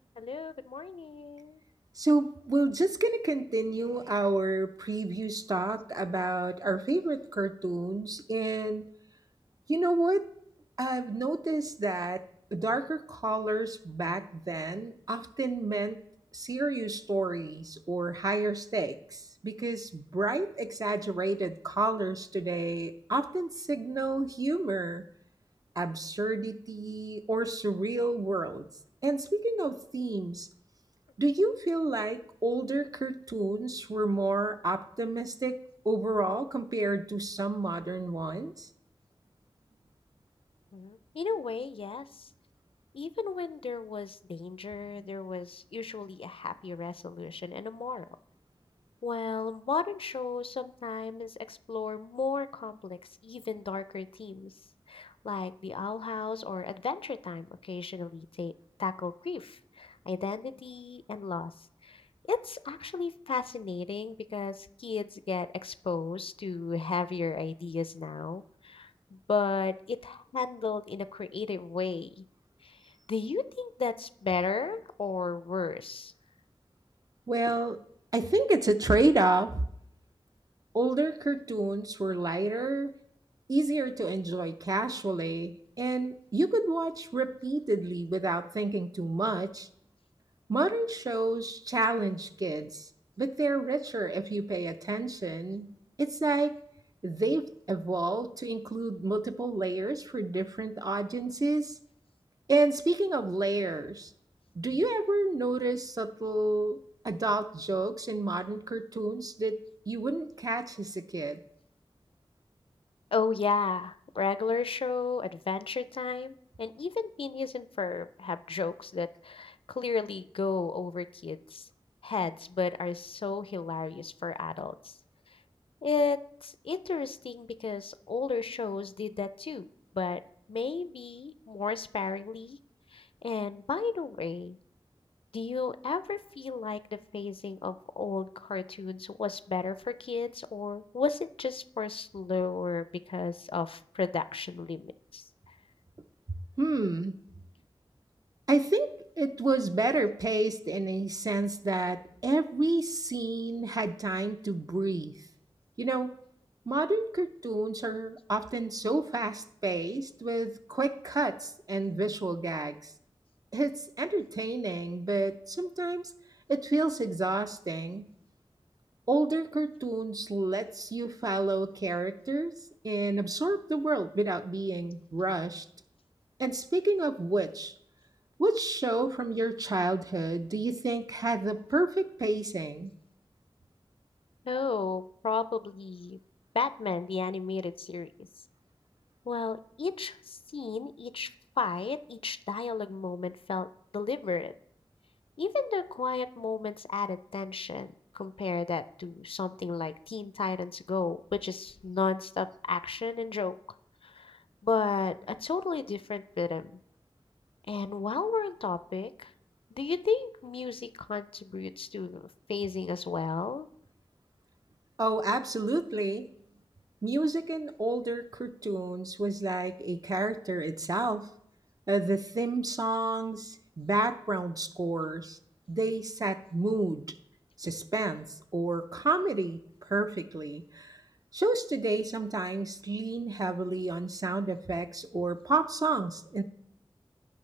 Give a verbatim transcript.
Hello, good morning. So we're just gonna continue our previous talk about our favorite cartoons, and you know what? I've noticed that darker colors back then often meant serious stories or higher stakes because bright, exaggerated colors today often signal humor, absurdity, or surreal worlds. And speaking of themes, do you feel like older cartoons were more optimistic overall compared to some modern ones? Mhm. In a way, yes. Even when there was danger, there was usually a happy resolution and a moral. While modern shows sometimes explore more complex, even darker themes, like The Owl House or Adventure Time occasionally ta- tackle grief, identity, and loss. It's actually fascinating because kids get exposed to heavier ideas now, but it handled in a creative way. Do you think that's better or worse? Well, I think it's a trade off. Older cartoons were lighter, easier to enjoy casually, and you could watch repeatedly without thinking too much. Modern shows challenge kids, but they're richer if you pay attention. It's like they've evolved to include multiple layers for different audiences. And speaking of layers, do you ever notice subtle adult jokes in modern cartoons that you wouldn't catch as a kid? Oh yeah, regular show, Adventure Time, and even Phineas and Ferb have jokes that clearly go over kids' heads but are so hilarious for adults. It's interesting because older shows did that too, but maybe more sparingly. And by the way, do you ever feel like the phasing of old cartoons was better for kids, or was it just for slower because of production limits? Hmm. I think it was better paced in a sense that every scene had time to breathe. You know, modern cartoons are often so fast paced with quick cuts and visual gags. It's entertaining, but sometimes it feels exhausting. Older cartoons lets you follow characters and absorb the world without being rushed. And speaking of which, which show from your childhood do you think had the perfect pacing? Oh, probably Batman the animated series. Well, each scene, each fight, each dialogue moment felt deliberate. Even the quiet moments added tension. Compare that to something like Teen Titans Go, which is nonstop action and joke, but a totally different rhythm. And while we're on topic, do you think music contributes to phasing as well? Oh, absolutely. Music in older cartoons was like a character itself. Uh, the theme songs, background scores, they set mood, suspense, or comedy perfectly. Shows today sometimes lean heavily on sound effects or pop songs in-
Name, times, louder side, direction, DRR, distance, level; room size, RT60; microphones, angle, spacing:
voice 1, 0.2-1.6 40.7-42.3 42.9-48.0 49.0-53.0 53.2-54.5 54.9-58.5 58.8-61.5 61.8-62.0 62.3-72.2 72.6-72.8 73.1-76.1 87.8-88.0 113.1-121.7 122.0-124.9 125.8-129.7 129.9-130.2 130.5-132.6 132.9-134.6 135.3-145.5 184.4-186.2 186.5-188.1 189.3-191.3 191.6-193.7 193.9-194.5 195.4-203.6 204.0-206.7 207.7-209.3 209.8-212.2 212.5-213.7, left 5 dB, 75° left, 14 dB, 0.4 m, -33 dB
voice 2, 2.0-8.8 9.7-10.3 10.8-12.2 12.5-16.0 16.3-25.0 25.8-28.7 29.0-30.5 31.2-35.6 35.8-38.7 44.9-45.1 77.3-77.8 78.1-79.6 80.7-82.9 83.5-89.7 90.5-92.9 93.2-96.6 97.0-101.7 102.5-104.1 104.5-106.8 107.0-109.6 109.9-111.4 146.6-147.2 148.5-155.1 155.8-156.1 156.7-162.9 163.5-166.1 166.5-168.1 169.1-172.5 172.8-175.7 176.4-177.7 178.4-182.9 215.0-216.3 217.0-221.3 221.9-225.4 225.7-227.0 227.6-231.0 231.3-236.4, right 2 dB, 40° right, 9 dB, 0.6 m, -30 dB
15.5 x 5.6 x 3.2 m, 0.71 s
wide cardioid pair, 65°, 9 cm